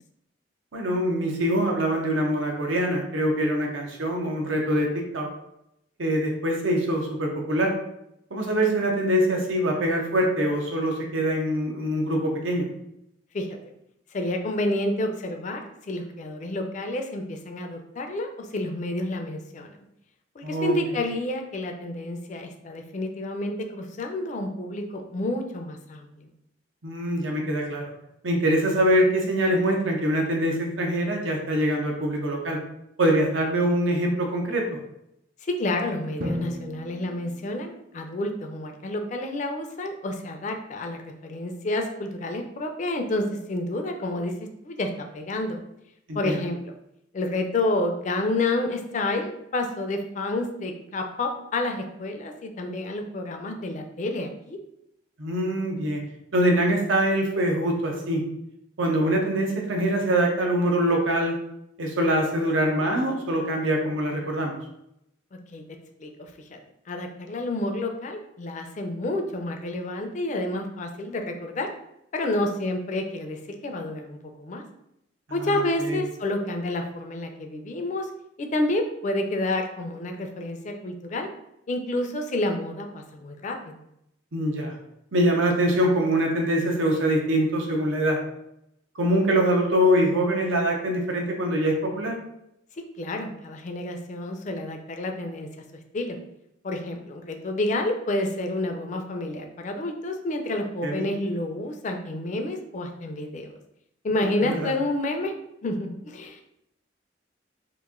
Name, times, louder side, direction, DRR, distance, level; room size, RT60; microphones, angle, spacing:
voice 1, 0.7-4.9 5.1-5.3 6.0-7.7 8.3-12.7 20.4-20.7 26.8-27.9 28.2-32.6 33.0-34.6 46.1-46.4 55.2-56.0 56.3-58.2 58.8-61.3 61.8-64.6 75.4-76.0 84.3-84.8 85.1-88.2 89.0-92.1 100.8-101.1 104.2-104.7, right 1 dB, 85° right, 1 dB, 0.8 m, -24 dB
voice 2, 14.1-19.7 20.4-26.3 35.4-45.6 46.1-46.6 47.1-54.6 65.5-65.6 66.0-66.6 66.9-71.7 72.1-74.6 75.3-78.1 78.4-81.3 81.7-83.9 93.0-95.5 95.9-96.2 96.6-103.5 104.0-105.3 105.6-106.4, left 1 dB, 40° left, 4 dB, 0.4 m, -29 dB
Drum, 36.2-38.1, equal, 45° right, 0.5 m, -35 dB
3.0 x 2.5 x 3.6 m, 0.80 s
head